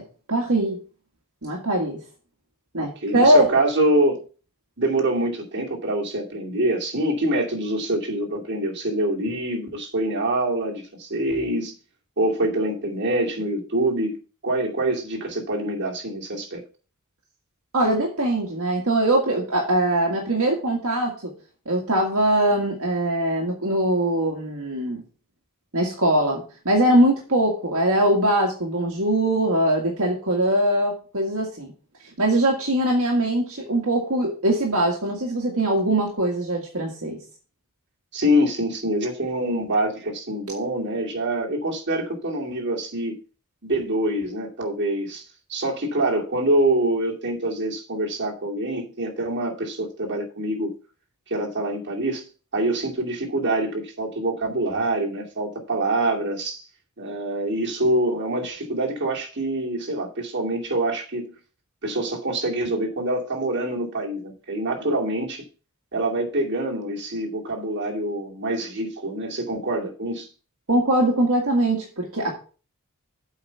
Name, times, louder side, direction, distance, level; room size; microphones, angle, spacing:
voice 1, 0.3-0.8 1.4-2.0 2.7-3.5 17.7-21.3 21.7-25.0 25.7-31.7 32.2-37.2 70.7-72.4, right 1 dB, 70° right, 1.9 m, -21 dB
voice 2, 2.8-4.2 4.8-11.8 12.2-16.6 38.1-43.2 43.6-45.2 45.5-50.7 51.3-52.3 52.5-56.7 57.0-61.3 61.8-65.4 65.9-70.3, right 1 dB, 55° right, 2.5 m, -25 dB
8.1 x 4.9 x 7.0 m
head